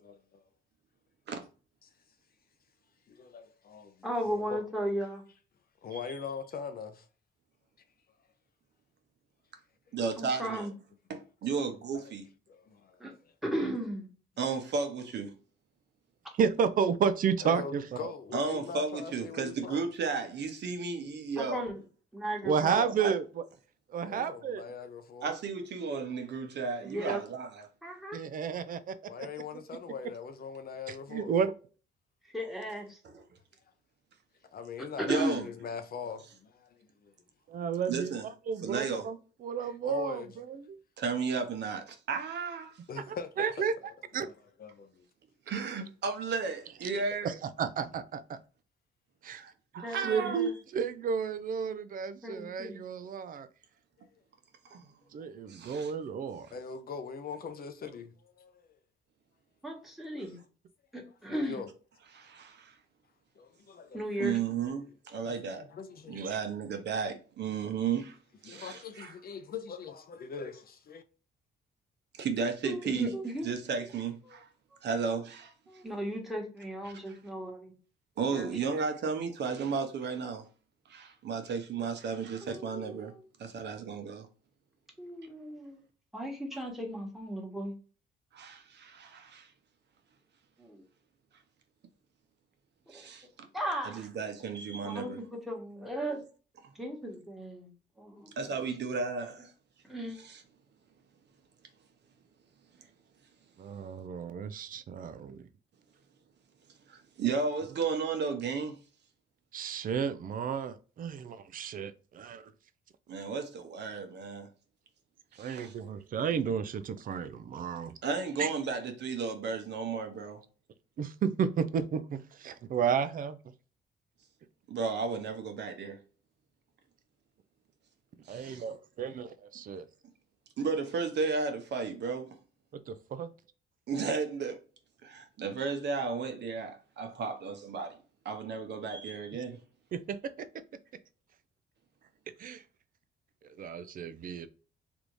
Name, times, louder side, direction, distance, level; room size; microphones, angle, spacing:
voice 1, 0.0-0.4 3.1-4.6 5.8-7.0 11.5-11.6 11.9-12.1 12.5-13.0 17.4-19.9 24.0-25.3 29.1-31.3 34.5-37.1 39.8-40.3 42.9-43.3 44.2-44.3 44.6-45.0 55.2-55.3 56.5-58.7 61.3-61.7 63.4-64.3 64.7-64.8 65.3-66.3 68.4-71.0, left 6 dB, 50° left, 0.6 m, -42 dB
voice 2, 4.0-5.2 10.2-10.7 13.0-13.1 13.4-14.0 21.4-21.8 22.1-22.9 26.8-27.2 27.8-28.2 32.3-33.0 35.0-35.5 49.8-50.5 52.2-52.8 59.6-60.4 60.9-61.6 63.9-64.4 72.6-73.5 74.3-74.4 75.7-77.7 78.3-78.6 82.4-83.2 85.0-85.8 86.1-87.7 90.6-90.8 92.9-93.0 93.5-94.1 94.8-96.2 96.7-97.7 98.0-98.3 99.8-100.2, equal, ahead, 1.3 m, -36 dB
voice 3, 9.9-10.7 11.1-12.2 14.4-15.3 18.3-21.6 22.7-23.1 25.2-27.7 33.0-33.2 35.0-35.4 37.9-38.2 38.6-39.0 41.0-42.8 45.5-47.3 49.3-50.5 54.7-54.9 55.5-55.9 62.1-62.7 64.2-65.6 66.1-68.2 68.4-69.1 72.2-73.1 73.4-74.5 74.8-75.5 77.1-77.2 78.2-80.4 80.9-83.1 83.4-84.3 88.3-89.5 92.9-93.5 93.8-95.2 98.4-99.5 100.2-100.4 106.9-108.8 113.1-114.5 115.4-115.7 118.0-120.4 124.7-126.0 128.3-128.6 130.6-132.4 133.9-134.6 135.0-138.0 138.2-139.6, right 5 dB, 60° right, 0.8 m, -34 dB
voice 4, 16.4-18.1 19.6-19.7 22.4-23.4 23.9-24.6 28.1-29.3 30.9-31.5 37.5-38.1 38.5-39.2 39.4-40.8 43.1-43.7 44.1-44.3 47.2-48.4 49.2-49.4 50.0-53.5 55.1-56.5 66.2-66.4 103.6-105.4 109.5-112.5 115.4-118.0 118.4-118.5 121.0-123.4 128.3-129.9 132.7-133.3 139.9-140.5 142.4-142.6 143.6-144.5, right 7 dB, 45° right, 0.4 m, -32 dB
3.5 x 2.6 x 3.0 m
cardioid pair, 90°, 20 cm